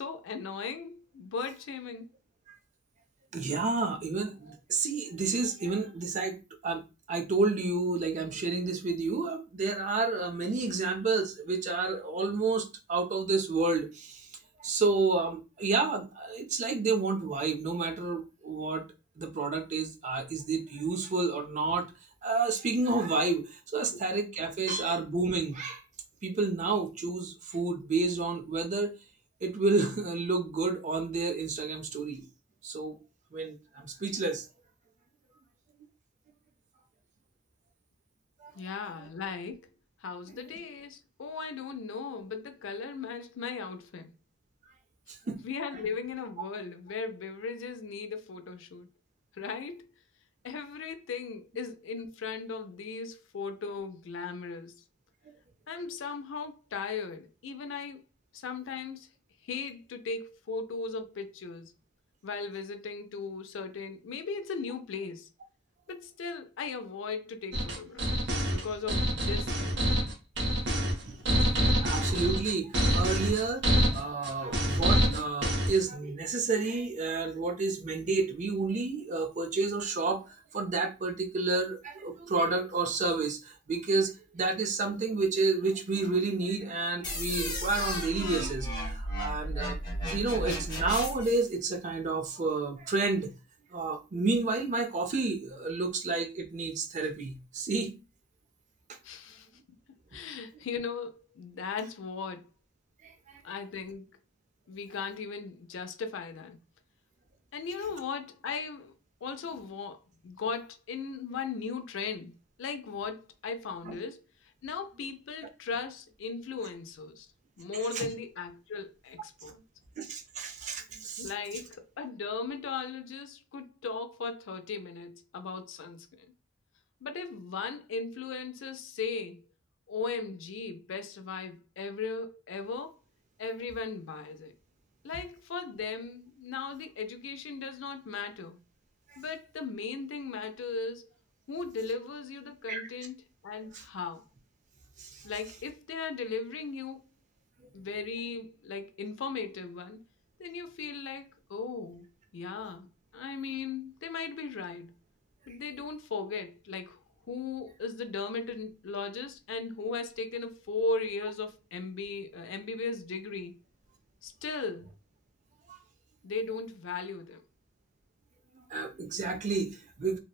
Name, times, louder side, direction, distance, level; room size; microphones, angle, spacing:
voice 1, 0.0-2.1 23.9-24.0 38.5-39.7 40.0-44.1 45.4-48.9 49.3-49.9 50.4-54.8 55.7-58.0 58.3-59.1 59.4-61.7 62.2-65.3 65.9-68.1 68.5-69.8 99.0-99.5 100.1-102.5 103.4-104.1 104.7-106.6 107.5-108.9 109.2-114.2 114.6-117.3 117.6-119.6 121.2-126.3 127.0-129.5 129.9-133.0 133.4-134.5 135.0-138.6 139.2-141.1 141.5-143.2 143.4-144.2 145.2-147.0 147.7-150.0 150.4-152.1 152.3-152.9 153.1-154.9 155.5-157.0 157.3-163.6 164.2-164.9 166.2-167.4, left 4 dB, 80° left, 0.4 m, -37 dB
voice 2, 3.3-6.4 6.6-14.3 14.6-18.8 19.2-21.9 22.2-25.8 26.2-28.9 29.4-32.3 32.6-33.0 33.3-34.4 38.4-38.5 39.0-39.1 45.1-45.4 71.0-71.2 71.8-73.6 73.9-89.8 90.1-93.3 93.7-97.9 103.0-103.4 113.9-114.0 118.0-118.1 120.0-121.3 142.7-142.8 143.7-143.8 145.0-145.3 165.7-165.8 168.7-170.2, right 3 dB, 40° right, 0.5 m, -30 dB
sound 1, 67.5-75.8, equal, 65° right, 0.8 m, -26 dB
sound 2, 87.0-91.4, equal, 20° left, 1.1 m, -34 dB
2.8 x 2.0 x 2.3 m
head